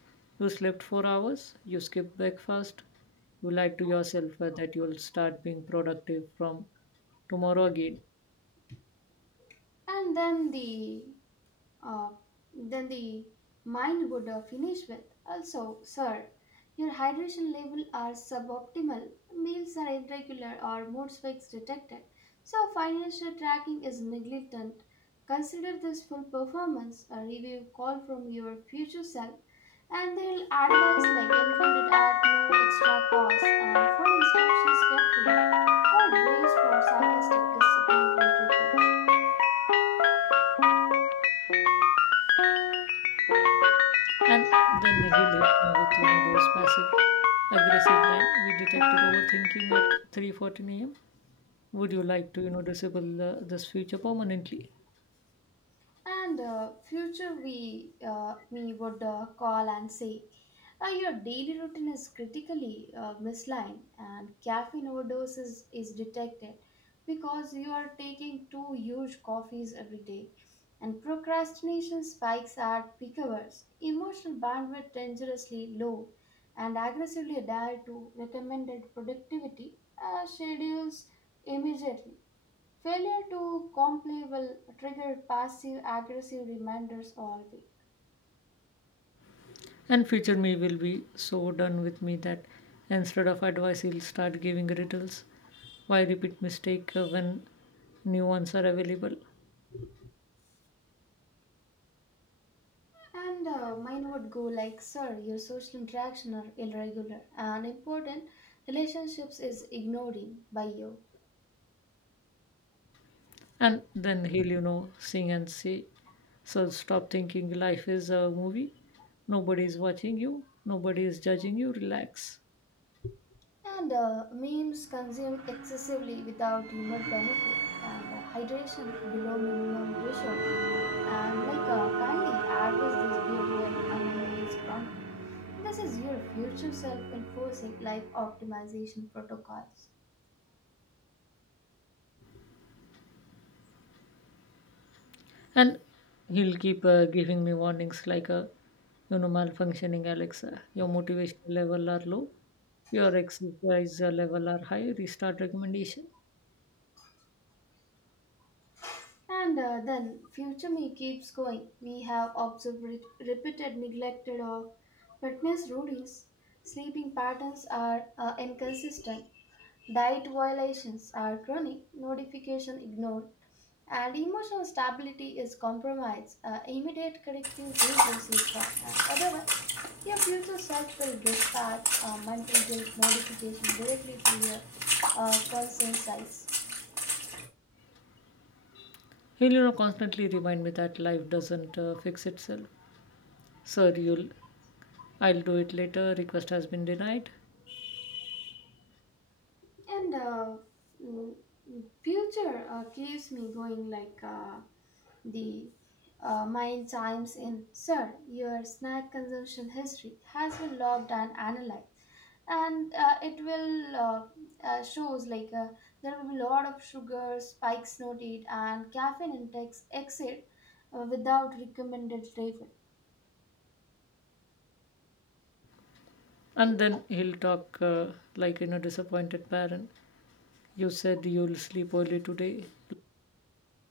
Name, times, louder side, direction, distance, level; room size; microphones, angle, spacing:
voice 1, 0.4-2.7 3.4-6.6 7.3-8.0 44.3-46.9 47.5-49.8 50.1-50.9 51.7-54.7 89.5-92.6 92.9-95.2 95.5-97.4 98.0-99.2 99.7-99.9 113.6-115.8 116.5-118.7 119.3-122.4 145.5-145.8 146.3-148.5 149.1-152.3 152.9-156.1 168.7-168.8 188.7-188.9 189.4-192.7 193.7-194.3 195.0-197.2 197.7-198.6 226.6-229.9 230.8-232.9, left 3 dB, 55° left, 0.7 m, -30 dB
voice 2, 9.9-11.1 11.8-12.2 12.5-13.3 13.6-16.3 16.8-22.0 22.5-24.8 25.3-35.4 35.9-38.7 44.2-44.3 44.9-45.1 45.9-46.0 46.6-46.7 56.0-66.6 67.1-70.3 70.8-76.1 76.5-79.7 80.0-81.0 81.5-82.2 82.8-87.6 102.9-111.0 123.6-130.5 131.1-134.9 135.3-139.7 157.0-157.1 158.8-164.7 165.2-166.2 166.7-169.3 169.6-173.3 173.9-179.5 179.8-184.6 185.1-186.4 199.9-200.6 201.0-201.4 201.7-204.6 205.2-205.7 206.2-211.8 212.1-220.4 220.9-222.7, left 1 dB, 15° left, 1.6 m, -35 dB
The Band Played On Clockwork Chime, 30.7-50.0, left 11 dB, 85° left, 0.3 m, -23 dB
sound 1, 124.8-138.5, right 4 dB, 85° right, 1.1 m, -34 dB
sound 2, 177.4-187.4, left 1 dB, 15° right, 2.6 m, -29 dB
11.0 x 6.0 x 2.9 m
head